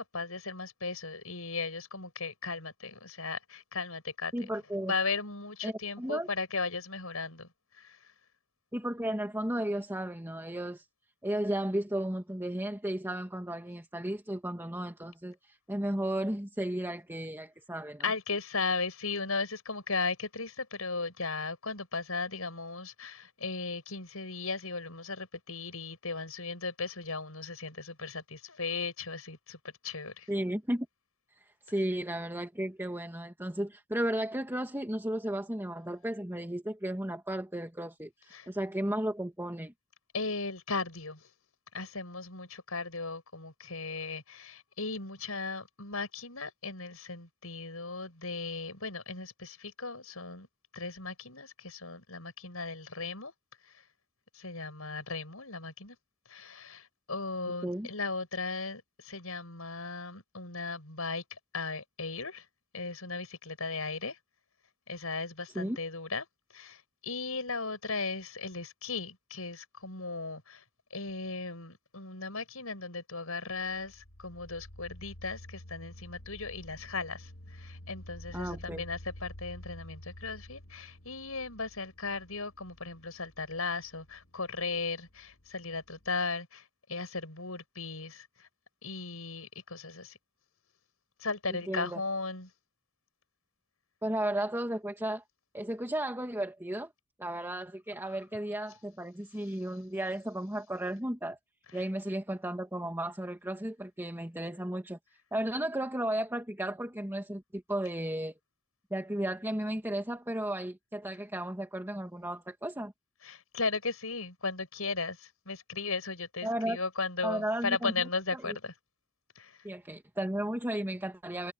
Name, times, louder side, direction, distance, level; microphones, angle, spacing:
voice 1, 0.0-4.3 4.8-7.5 7.8-8.0 18.0-29.6 29.8-30.3 38.3-38.5 40.1-41.3 41.7-50.5 50.7-53.3 53.6-53.8 54.3-56.0 56.3-62.5 62.7-64.2 64.9-66.2 66.5-70.6 70.9-88.5 88.8-90.2 91.2-92.5 113.2-118.7 119.4-119.7, left 4 dB, 75° left, 7.9 m, -36 dB
voice 2, 4.3-4.9 5.6-6.3 8.7-10.8 11.2-18.1 30.3-30.9 31.7-39.7 57.6-57.9 65.5-65.8 78.3-78.8 91.7-92.0 94.0-95.2 95.5-96.9 97.2-101.4 101.7-105.0 105.3-108.3 108.9-112.9 116.4-116.8 117.2-117.9 118.3-118.6 119.6-121.5, right 1 dB, 10° right, 2.4 m, -34 dB
sound 1, 73.5-86.3, equal, 55° left, 1.7 m, -50 dB
head